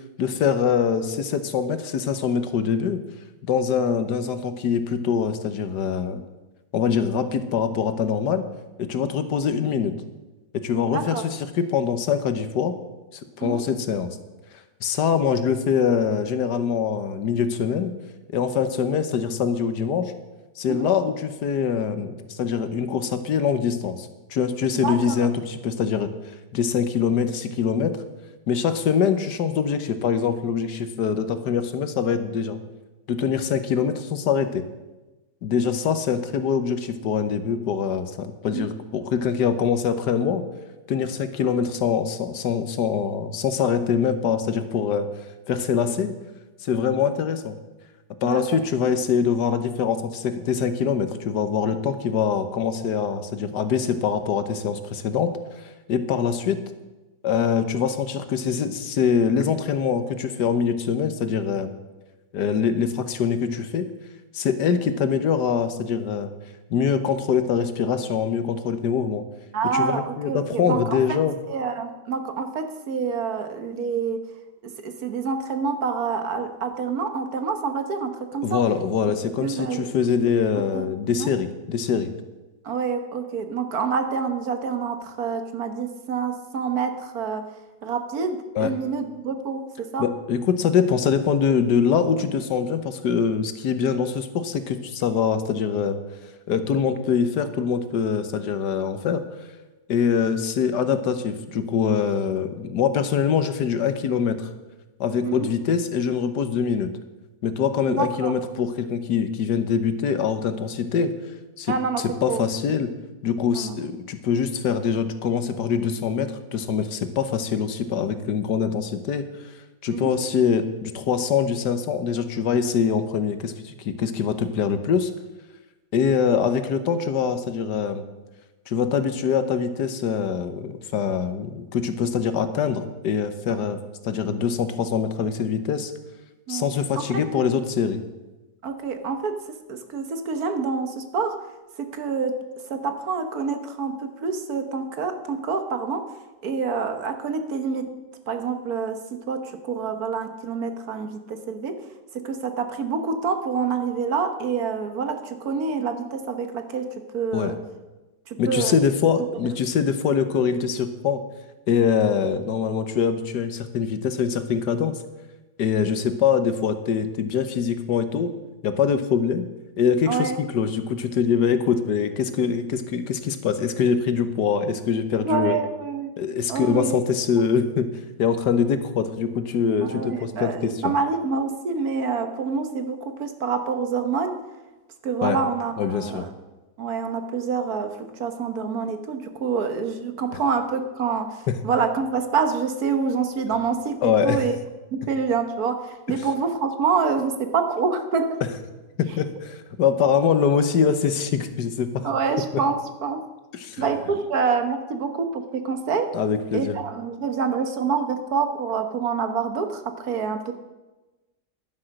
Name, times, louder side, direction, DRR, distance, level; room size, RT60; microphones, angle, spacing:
voice 1, 0.2-3.0 3.5-6.2 6.7-8.4 8.8-9.9 10.5-12.7 13.4-14.1 14.8-17.9 18.3-20.1 20.6-26.1 26.5-28.0 28.5-32.6 33.1-34.6 35.4-40.4 40.9-45.1 45.5-46.1 46.6-47.6 48.2-55.3 55.9-56.6 57.2-61.7 62.3-63.9 64.3-66.3 66.7-69.2 69.6-71.4 78.4-82.1 88.5-88.7 90.0-96.0 96.5-99.2 99.9-104.5 105.0-106.9 107.4-111.1 111.6-112.9 113.2-119.3 119.8-125.1 125.9-128.0 128.7-133.8 134.0-135.9 136.5-138.0 157.3-157.5 158.4-161.2 161.7-165.0 165.6-168.3 168.6-169.5 169.8-175.6 176.2-177.9 178.2-180.8 185.2-185.4 185.8-186.2 191.5-191.6 194.0-194.4 196.1-196.2 199.0-202.1 203.5-203.8 206.1-206.8, left 7 dB, 80° left, 10 dB, 1.5 m, -23 dB
voice 2, 10.9-11.2 13.4-13.6 20.7-20.9 24.7-25.1 38.5-38.7 48.2-48.4 69.5-71.2 71.5-74.3 74.6-78.6 79.4-79.8 80.2-80.3 80.7-80.9 81.2-81.3 82.6-87.5 87.8-90.0 105.2-105.5 107.9-108.3 111.7-112.0 112.3-112.4 113.6-113.7 119.9-120.1 133.5-133.7 136.5-136.7 137.0-137.4 138.6-139.4 139.7-141.4 141.8-142.4 142.7-146.1 146.4-147.9 148.3-151.8 152.1-157.6 158.3-158.8 170.1-170.4 175.2-176.1 176.5-176.9 179.8-184.4 185.0-186.3 186.8-191.3 191.6-194.5 194.9-198.4 202.0-203.2 203.8-206.1 206.5-210.5, right 5 dB, 65° right, 7 dB, 1.5 m, -27 dB
11.0 x 9.9 x 6.4 m, 1.1 s
omnidirectional pair, 1.8 m